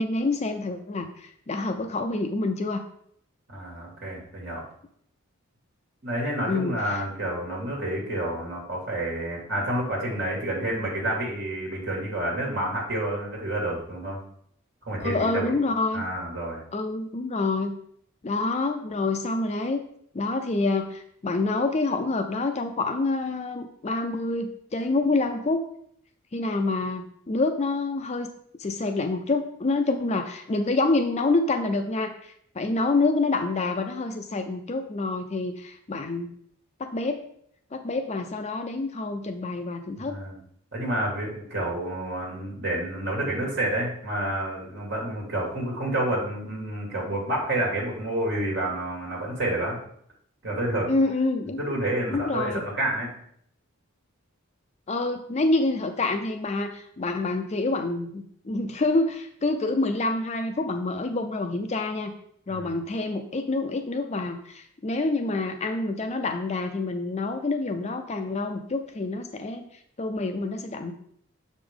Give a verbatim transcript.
nếm xem thử là đã hợp với khẩu vị của mình chưa. À, ok, tôi hiểu. Đấy, nên nói chung Ừm. là kiểu nấu nước đấy kiểu nó có phải à trong lúc quá trình đấy chỉ cần thêm mấy cái gia vị bình thường như kiểu là nước mắm hạt tiêu các thứ là được đúng không? Không phải Ừ, thêm tí gia ừ, vị. đúng rồi. À rồi. Ừ, đúng rồi. Đó, rồi xong rồi đấy. Đó thì à, bạn nấu cái hỗn hợp đó trong khoảng à, ba mươi cho đến bốn mươi lăm phút. Khi nào mà nước nó hơi sệt sệt lại một chút, nói chung là đừng có giống như nấu nước canh là được nha. Phải nấu nước nó đậm đà và nó hơi sệt sệt một chút rồi thì bạn tắt bếp, tắt bếp và sau đó đến khâu trình bày và thưởng thức. À. Đấy, nhưng mà vì- kiểu để nấu được cái nước sệt đấy mà vẫn kiểu không không cho một kiểu bột bắp hay là cái bột ngô gì vào nó, nó vẫn sệt được đó. Kiểu tôi thường Ừ, ừ, cứ đun đấy đúng sợ tôi rồi. sợ nó cạn ấy. Ờ, nếu như thợ cạn thì bà bạn bạn kiểu bạn cứ cứ cử mười lăm hai mươi phút bạn mở vung ra bạn kiểm tra nha, Ừ. rồi bạn thêm một ít nước một ít nước vào. Nếu như mà ăn mà cho nó đậm đà thì mình nấu cái nước dùng đó càng lâu một chút thì nó sẽ tô mì của mình nó sẽ đậm.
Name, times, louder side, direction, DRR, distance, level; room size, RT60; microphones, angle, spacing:
voice 1, 0.0-2.8 6.5-6.7 15.0-16.0 16.7-17.7 18.2-19.8 20.1-25.6 26.3-28.3 28.6-36.3 36.8-37.2 37.7-40.2 50.9-51.6 52.1-52.6 54.9-62.1 62.5-69.6 70.0-70.9, left 3 dB, 30° left, 6 dB, 0.4 m, -27 dB
voice 2, 3.5-4.6 6.0-14.2 14.8-15.5 15.9-16.6 40.0-40.4 40.7-49.8 50.4-50.9 51.6-53.1 62.5-62.8, right 1 dB, 50° right, -2 dB, 2.4 m, -29 dB
7.0 x 5.1 x 3.7 m, 0.67 s
head